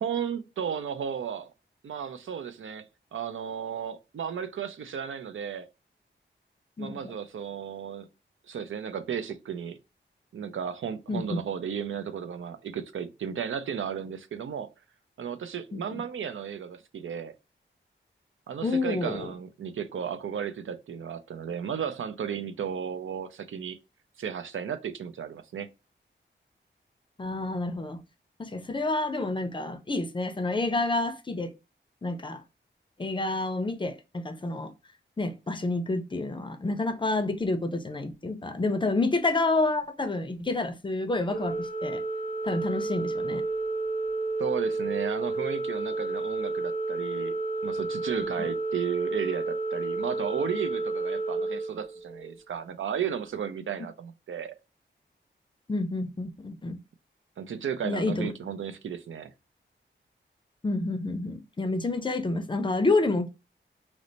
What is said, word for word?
本島の方は、まあそうですね。あのーまああんまり詳しく知らないので、まあまずはそう、そうですね。なんかベーシックに、なんか本、本土のうんうん。方で有名なところとか、まあいくつか行ってみたいなっていうのはあるんですけども、あの私、マンマミーアの映画が好きで、あの世界おおー。観に結構憧れてたっていうのがあったので、まずはサントリーニ島を先に制覇したいなっていう気持ちはありますね。ああ、なるほど。確かにそれはでもなんかいいですね。その映画が好きで、なんか映画を見て、なんかそのね、場所に行くっていうのはなかなかできることじゃないっていうか、でも多分見てた側は多分行けたらすごいワクワクして多分楽しいんでしょうね。そうですね。あの雰囲気の中での音楽だったり、まあそう、地中海っていうエリアだったり、まああとはオリーブとかがやっぱあの辺育つじゃないですか。なんかああいうのもすごい見たいなと思って、うんうんうんうんうん。地中海いや、のあの雰囲気いいと思う。本当に好きですね。うんうんうんうん。いや、めちゃめちゃいいと思います。なんか料理も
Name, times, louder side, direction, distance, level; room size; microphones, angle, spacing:
voice 1, 0.0-1.5 1.8-2.8 3.1-5.7 6.8-8.1 8.5-9.8 10.3-14.7 15.2-17.4 18.5-23.8 24.2-25.7 44.4-47.3 47.6-54.5 57.4-59.3, right 8 dB, 90° right, 0.5 m, -34 dB
voice 2, 11.1-11.4 15.7-16.0 18.6-19.3 27.2-28.0 28.4-31.5 32.0-32.4 33.0-34.7 35.2-42.0 42.4-43.4 48.4-48.5 55.7-56.8 57.8-58.3 60.6-63.3, left 2 dB, 25° left, 0.5 m, -29 dB
Organ, 41.3-52.4, right 3 dB, 40° right, 1.5 m, -31 dB
3.1 x 2.0 x 3.9 m
wide cardioid pair, 145°, 20 cm